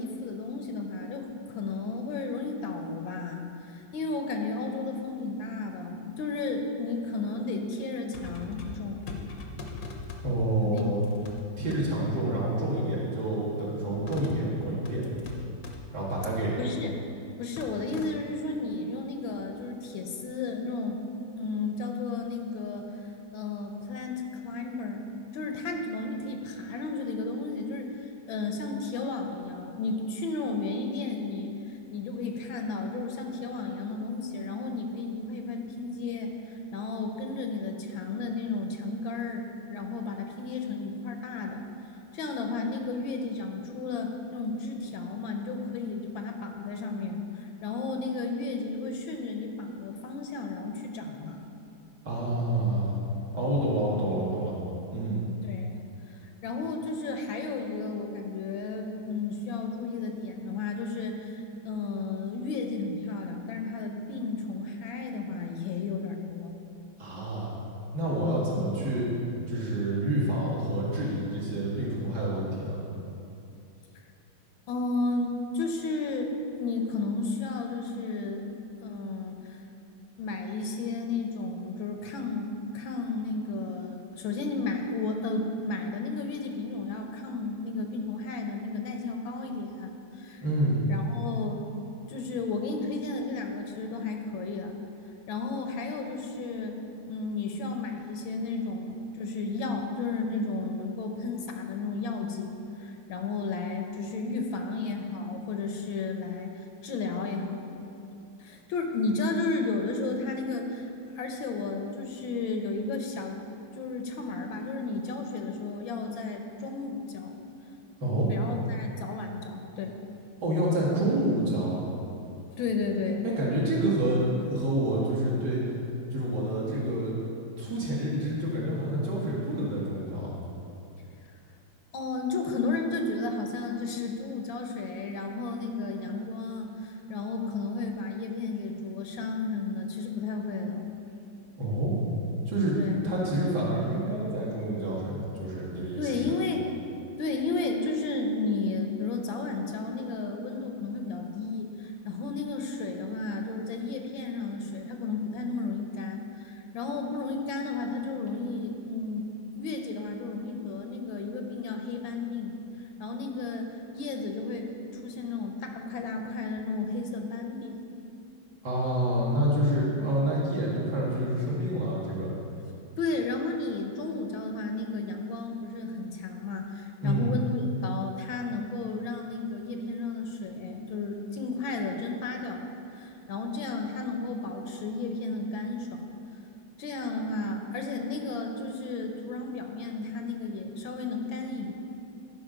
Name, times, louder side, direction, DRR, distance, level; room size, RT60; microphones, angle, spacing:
voice 1, 0.0-9.0 10.6-10.9 16.6-17.0 17.4-21.0 21.4-22.9 23.3-25.1 25.3-31.5 31.9-39.4 39.7-41.6 42.1-51.4 55.4-55.8 56.1-66.5 74.7-78.4 78.8-79.6 80.2-90.4 90.9-91.6 92.1-94.7 95.3-96.8 97.1-102.5 102.8-106.5 106.8-107.6 108.4-110.9 111.1-113.4 113.8-117.3 118.3-120.0 122.6-123.2 131.9-140.9 142.8-143.0 146.0-146.7 147.2-162.6 163.0-167.8 170.0-170.1 173.0-182.7 183.0-186.1 186.8-191.7, left 3 dB, 75° left, 4 dB, 1.5 m, -33 dB
sound 1, 8.1-10.3 10.8-11.4 11.7-11.8 13.9-14.4 14.9-15.9 16.5-16.8 17.6-18.1, left 3 dB, 55° left, 1.1 m, -41 dB
voice 2, 10.2-11.1 11.6-15.1 15.9-16.6 52.0-53.0 53.3-54.5 54.9-55.2 67.0-67.5 67.9-69.1 69.5-72.8 90.4-90.8 118.0-118.3 120.4-121.9 123.2-125.6 126.1-127.2 127.6-130.3 141.6-141.9 142.5-142.8 143.0-146.1 168.6-172.3 177.0-177.3, right 1 dB, 55° right, -7 dB, 2.5 m, -28 dB
11.0 x 5.3 x 5.0 m, 2.7 s
omnidirectional pair, 2.2 m